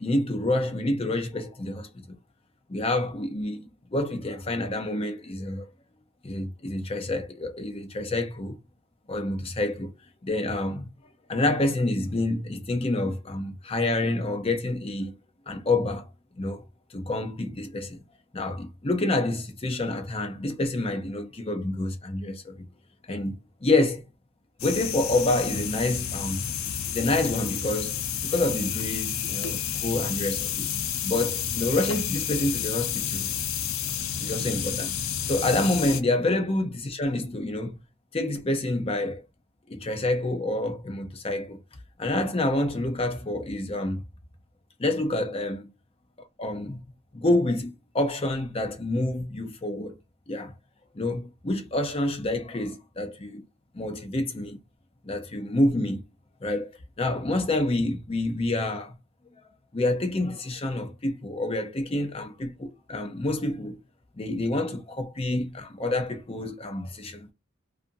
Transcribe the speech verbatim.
you need to rush. We need to rush this person to the hospital. We have we, we what we can find at that moment is a is a is a tricycle is a tricycle or a motorcycle. Then um another person is being is thinking of um hiring or getting a an Uber, you know, to come pick this person. Now, looking at the situation at hand, this person might, you know, give up the ghost and the rest of it. And yes, waiting for Uber is a nice um the nice one because because of the breeze, you know, cool and the rest of it. But you know, rushing this person to the hospital is also important. So at that moment, the available decision is to, you know, take this person by a tricycle or a motorcycle. Another thing I want to look out for is um let's look at um um go with option that move you forward. Yeah, you know, which option should I create that will motivate me, that will move me, right? Now, most time we we we are we are taking decision of people, or we are taking um people um most people, they they want to copy um, other people's um decision.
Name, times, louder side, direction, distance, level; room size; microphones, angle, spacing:
voice 1, 0.0-2.2 2.7-5.7 6.2-8.6 9.1-9.9 10.2-10.9 11.3-15.1 15.5-16.1 16.4-16.6 16.9-18.0 18.3-22.7 23.1-24.0 24.6-26.4 26.9-30.7 31.0-33.3 34.2-34.9 35.2-37.8 38.1-39.2 39.7-41.6 42.0-44.0 44.8-45.7 46.4-46.8 47.1-50.0 50.3-50.5 50.9-53.4 53.7-54.6 55.0-56.0 56.4-56.7 57.0-58.9 59.7-63.8 64.2-67.3, left 2 dB, 25° left, 0.5 m, -28 dB
sound 1, 24.6-36.0, left 8 dB, 75° left, 0.4 m, -30 dB
2.7 x 2.4 x 2.6 m
head